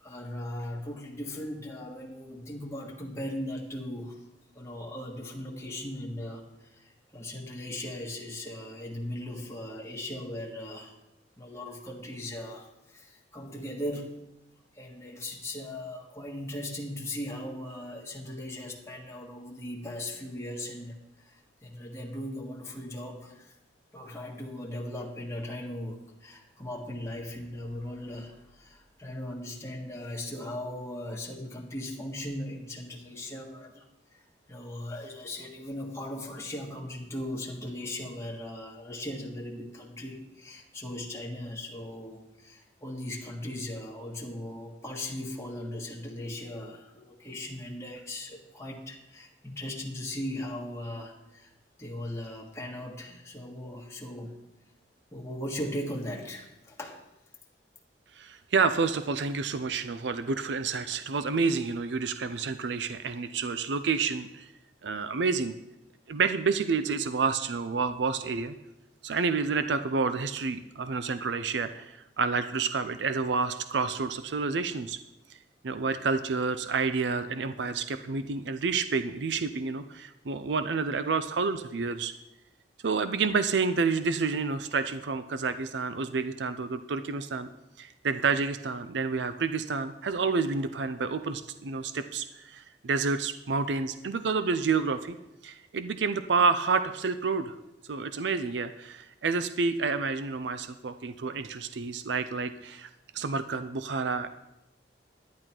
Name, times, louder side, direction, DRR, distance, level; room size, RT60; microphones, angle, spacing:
voice 1, 0.0-4.2 4.6-11.0 11.4-14.1 14.7-23.6 23.9-33.9 34.1-51.5 51.8-54.4 55.1-57.0, left 1 dB, 15° left, -2 dB, 1.7 m, -38 dB
voice 2, 58.1-64.5 64.8-65.5 66.1-68.6 69.0-75.0 75.6-82.1 82.8-87.5 87.8-95.2 95.4-97.6 97.9-104.3, right 4 dB, 75° right, 10 dB, 0.5 m, -29 dB
11.0 x 10.5 x 4.5 m, 0.92 s
head